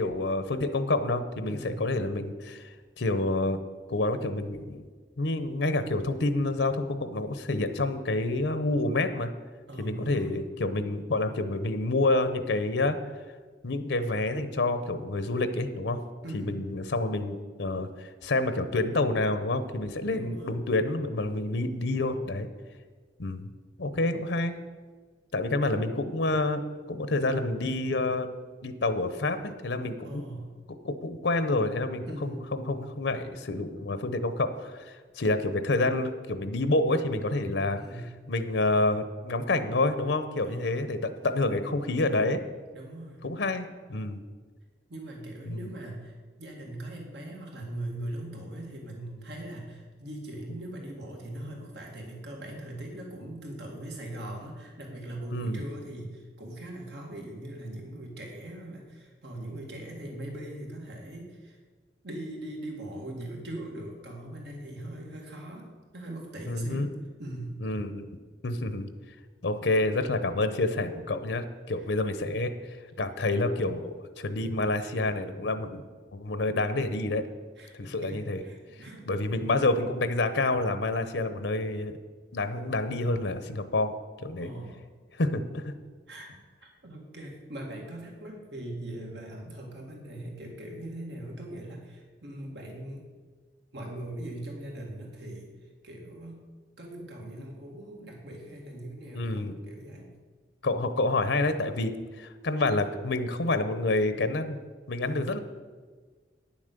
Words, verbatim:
kiểu ờ, phương tiện công cộng đâu, thì mình sẽ có thể là mình kiểu ờ, cố gắng là kiểu mình, như ngay cả kiểu thông tin giao thông công cộng nó cũng thể hiện trong cái ờ, Google Maps mà, thì mình có thể kiểu mình gọi là kiểu mình, mình mua những cái ờ, những cái vé dành cho kiểu người du lịch ấy đúng không, Ừ. thì mình xong rồi mình ờ, xem là kiểu tuyến tàu nào đúng không, thì mình sẽ lên đúng tuyến mà mình đi, đi thôi đấy. Ừ. Ok, cũng hay. Tại vì căn bản là mình cũng ờ, cũng có thời gian là mình đi ờ, đi tàu ở Pháp ấy, thế là mình Ồ. cũng cũng, cũng, cũng quen rồi, thế là mình Ừ. cũng không không không không ngại sử dụng ờ, phương tiện công cộng. Chỉ là kiểu cái thời gian kiểu mình đi bộ ấy thì mình có thể là Ừ. mình ờ, ngắm cảnh thôi đúng không, kiểu như thế để tận tận hưởng cái không khí ở đấy, Đúng rồi. cũng hay. Ừ. Nhưng mà kiểu Ừ. nếu mà gia đình có em bé hoặc là người người lớn tuổi ấy, thì mình thấy là di chuyển nếu mà đi bộ thì nó hơi vất vả, tại vì cơ bản thời tiết nó cũng tương tự với Sài Gòn á, đặc biệt là vào buổi Ừ. trưa thì cũng khá là khó, ví dụ như là những người trẻ hoặc là ờ, những người trẻ thì maybe thì có thể đi đi đi bộ giữa trưa được, còn ở bên đây thì hơi hơi khó, nó hơi bất tiện Ừ. xíu. Ừ. Ừ. Ừ. Ok, rất là cảm ơn chia sẻ của cậu nhé. Kiểu bây giờ mình sẽ cảm thấy là kiểu chuyến đi Malaysia này cũng là một một nơi đáng để đi đấy. Thực sự là như thế. Bởi vì mình bao giờ mình cũng đánh giá cao là Malaysia là một nơi đáng đáng đi hơn là Singapore, kiểu Ồ. thế. Ok, mà bạn có thắc mắc vì về về ẩm thực ở bên này kiểu kiểu như thế nào? Có nghĩa là ừm, bạn mọi người ví dụ như trong gia đình đó thì kiểu có nhu cầu gì ăn uống đặc biệt hay là như thế nào không? Ừ. Kiểu vậy. Cậu cậu hỏi hay đấy, tại vì căn bản là mình không phải là một người cái năng mình ăn được rất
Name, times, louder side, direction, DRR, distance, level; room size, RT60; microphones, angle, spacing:
voice 1, 0.0-3.6 3.9-4.8 5.2-9.3 9.8-13.0 13.6-16.0 16.3-22.5 23.2-23.5 23.8-24.6 25.3-26.6 26.9-28.3 28.6-30.2 30.8-37.8 38.3-42.4 43.2-44.2 45.5-45.7 55.3-55.6 66.5-66.9 67.6-68.1 68.4-68.9 69.4-72.5 73.0-75.9 76.1-77.3 77.8-78.4 79.1-82.0 82.3-83.9 84.2-84.5 85.2-85.7 99.1-99.6 100.6-104.6 104.9-105.4, left 2 dB, 85° left, 10 dB, 0.8 m, -28 dB
voice 2, 1.5-1.9 9.7-10.4 16.2-16.7 20.1-20.5 23.9-24.2 30.0-30.5 32.1-32.4 37.8-38.1 40.4-40.8 42.7-43.3 44.9-61.6 62.0-66.9 67.2-67.6 71.8-71.9 77.6-79.1 84.4-84.8 86.1-86.3 86.8-93.1 93.7-96.4 96.8-100.1 105.0-105.2, right 1 dB, 70° right, 0 dB, 2.0 m, -40 dB
9.7 x 7.3 x 6.7 m, 1.4 s
head